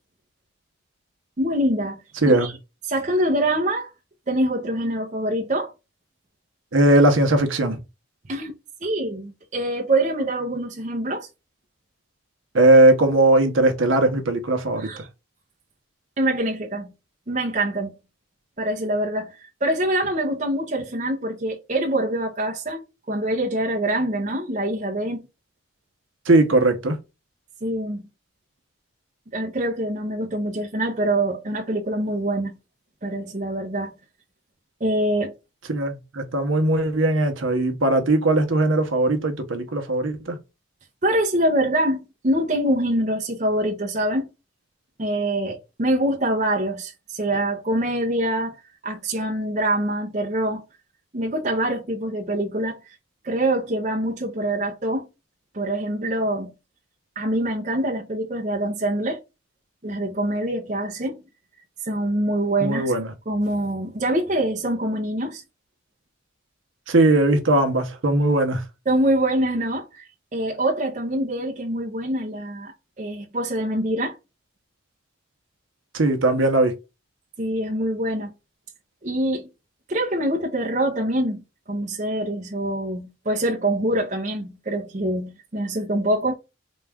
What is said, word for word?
Muy linda. Sí, Y eh, sacando el drama, ¿tenés otro género favorito? eh, la ciencia ficción. Sí, eh, ¿podría me dar algunos ejemplos? Eh, como Interestelar es mi película favorita. Es magnífica, me encantan, parece la verdad. Pero ese verano me gustó mucho el final porque él volvió a casa cuando ella ya era grande, ¿no? La hija de él. Sí, correcto. Sí, eh, creo que no me gustó mucho el final, pero es una película muy buena, parece la verdad. Eh, Sí, eh, está muy, muy bien hecha. ¿Y para ti, cuál es tu género favorito y tu película favorita? parece la verdad, no tengo un género así favorito, ¿saben? Eh, me gusta varios, sea comedia, acción, drama, terror. Me gusta varios tipos de películas. Creo que va mucho por el rato. Por ejemplo, a mí me encantan las películas de Adam Sandler, las de comedia que hace, son muy Muy buenas. buena. Como, ¿ya viste? Son como niños. Sí, he visto ambas, son muy buenas. Son muy buenas, ¿no? Eh, otra también de él que es muy buena, la eh, esposa de mentira. Sí, también la vi. Sí, es muy buena. Y creo que me gusta terror también, como series, o puede ser Conjuro también, creo que me asusta un poco.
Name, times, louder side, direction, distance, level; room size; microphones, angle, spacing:
voice 1, 1.4-2.0 2.3-2.5 2.9-3.9 4.3-5.7 8.3-8.5 8.8-11.3 14.8-15.0 16.2-16.9 17.3-17.9 18.6-19.3 19.6-25.3 27.6-28.0 29.3-32.6 33.0-33.9 34.8-35.3 41.0-44.3 45.0-48.6 48.8-50.6 51.1-52.8 53.2-55.1 55.5-56.5 57.2-59.2 59.8-61.2 61.9-62.9 63.3-65.4 68.9-70.1 70.3-74.2 77.4-78.3 79.0-79.5 79.9-81.4 81.7-86.3, right 1 dB, 35° right, 0.7 m, -24 dB
voice 2, 2.2-2.5 6.7-7.8 12.5-15.0 26.3-27.0 35.7-40.4 62.6-63.1 66.9-68.6 75.9-76.7, right 2 dB, 70° right, 0.8 m, -19 dB
4.0 x 2.4 x 3.3 m
head